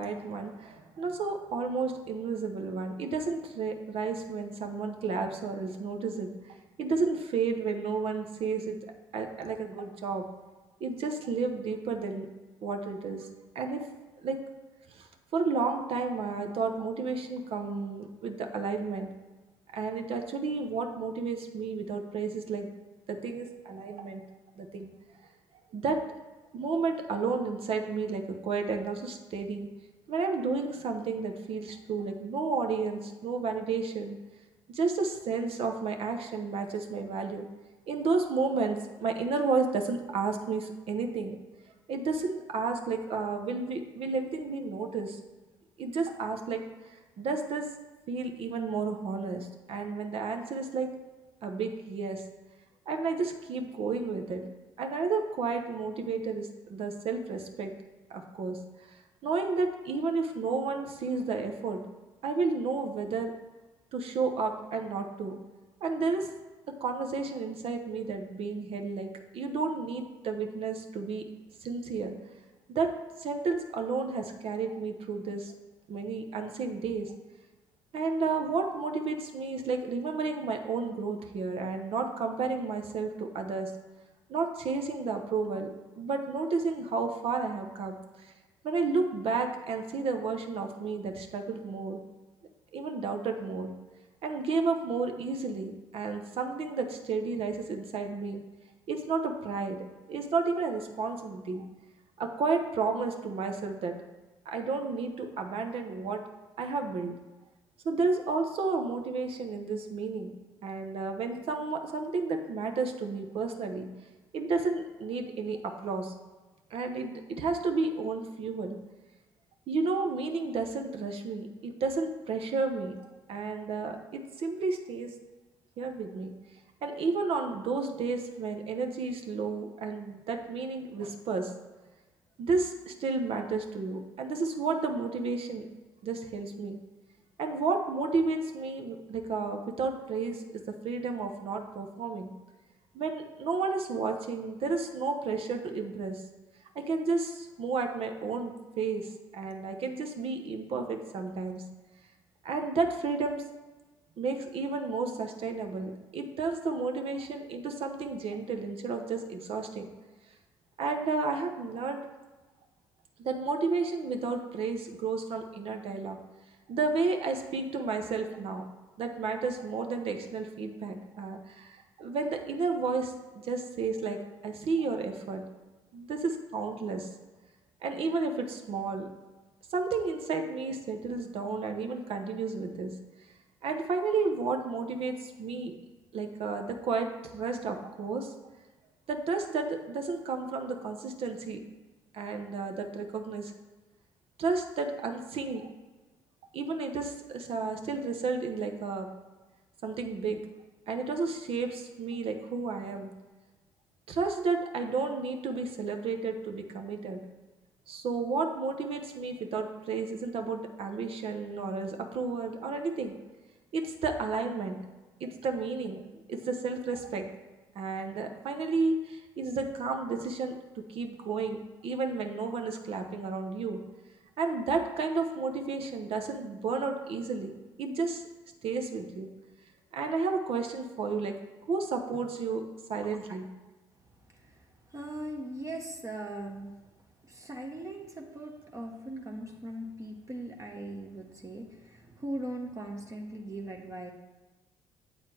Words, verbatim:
quiet one, and also almost invisible one. It doesn't ri- rise when someone claps or else notice it. It doesn't fade when no one says it uh, like a good job. It just lives deeper than what it is. And if like for a long time, uh, I thought motivation come with the alignment, and it actually what motivates me without praise is like the thing is alignment. The thing that moment alone inside me like a quiet and also steady when I'm doing something that feels true, like no audience, no validation, just a sense of my action matches my value. In those moments my inner voice doesn't ask me s- anything. It doesn't ask like uh, will we will everything be noticed. It just asks like does this feel even more honest, and when the answer is like a big yes, and I just keep going with it. Another quiet motivator is the self respect, of course. Knowing that even if no one sees the effort, I will know whether to show up and not to. And there is a conversation inside me that being held like you don't need the witness to be sincere. That sentence alone has carried me through this many unseen days. And uh, what motivates me is like remembering my own growth here and not comparing myself to others, not chasing the approval, but noticing how far I have come. When I look back and see the version of me that struggled more, even doubted more, and gave up more easily, and something that steady rises inside me, it's not a pride, it's not even a responsibility, a quiet promise to myself that I don't need to abandon what I have built. So there is also a motivation in this meaning, and uh, when some something that matters to me personally, it doesn't need any applause, and it, it has to be own fuel. You know, meaning doesn't rush me, it doesn't pressure me, and uh, it simply stays here with me. And even on those days when energy is low and that meaning whispers, this still matters to you. And this is what the motivation just helps me. And what motivates me, like uh, without praise, is the freedom of not performing. When no one is watching, there is no pressure to impress. I can just move at my own pace and I can just be imperfect sometimes. And that freedom makes even more sustainable. It turns the motivation into something gentle instead of just exhausting. And uh, I have learned that motivation without praise grows from inner dialogue. The way I speak to myself now, that matters more than the external feedback. Uh, when the inner voice just says, like, I see your effort, this is countless, and even if it's small, something inside me settles down and even continues with this. And finally, what motivates me, like uh, the quiet trust, of course, the trust that doesn't come from the consistency and uh, that recognize trust that unseen, even it is uh, still result in like uh, something big, and it also shapes me like who I am. Trust that I don't need to be celebrated to be committed. So what motivates me without praise isn't about ambition or else approval or anything. It's the alignment, it's the meaning, it's the self-respect, and uh, finally, it's the calm decision to keep going even when no one is clapping around you. And that kind of motivation doesn't burn out easily. It just stays with you. And I have a question for you, like who supports you silently? Uh, yes, uh, silent support often comes from people, I would say, who don't constantly give advice.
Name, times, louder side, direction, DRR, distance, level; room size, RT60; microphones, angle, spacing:
voice 1, 0.0-6.3 6.8-8.8 9.1-10.3 10.8-12.3 12.6-13.3 13.5-13.8 14.2-14.4 14.9-15.1 15.3-19.1 19.7-22.7 23.1-24.2 24.6-24.9 25.7-26.0 26.5-29.7 30.1-34.2 34.7-37.5 37.9-41.4 41.9-45.2 45.8-46.6 47.2-47.6 48.1-50.9 51.4-52.2 52.9-54.5 54.8-57.7 58.1-58.6 59.2-61.9 62.2-63.3 63.9-65.4 65.8-66.3 66.8-71.2 71.6-72.1 72.7-72.9 73.2-75.5 75.9-77.1 77.9-83.7 84.3-88.3 88.6-92.0 92.7-93.7 94.2-98.4 98.9-101.6 102.2-103.9 104.4-106.2 106.6-107.2 107.8-110.3 110.6-113.9 114.3-116.1 116.7-118.8 119.7-122.9 123.3-125.1 125.8-126.3 126.8-131.5 132.4-135.7 136.0-136.8 137.4-142.3 142.9-146.2 146.7-151.6 152.4-153.4 154.2-159.9 160.8-162.0 163.2-166.2 166.7-168.7 169.0-173.1 173.4-174.2 174.4-175.5 175.9-177.1 177.8-179.1 179.7-183.0 183.6-185.7 186.1-188.3 189.1-191.6 192.1-193.5 194.4-195.7 196.5-199.1 199.8-200.4 200.9-203.1 204.1-207.2 207.9-213.2 213.7-214.8 215.2-217.3 217.7-220.5 220.9-223.8 224.4-228.2 228.6-229.3 229.9-231.3 231.7-233.5, right 4 dB, 55° right, 5 dB, 1.0 m, -32 dB
voice 2, 234.2-236.7 237.3-244.1, right 1 dB, 25° right, 1 dB, 1.2 m, -40 dB
7.8 x 4.2 x 4.7 m, 1.2 s
hypercardioid pair, 50°, 11 cm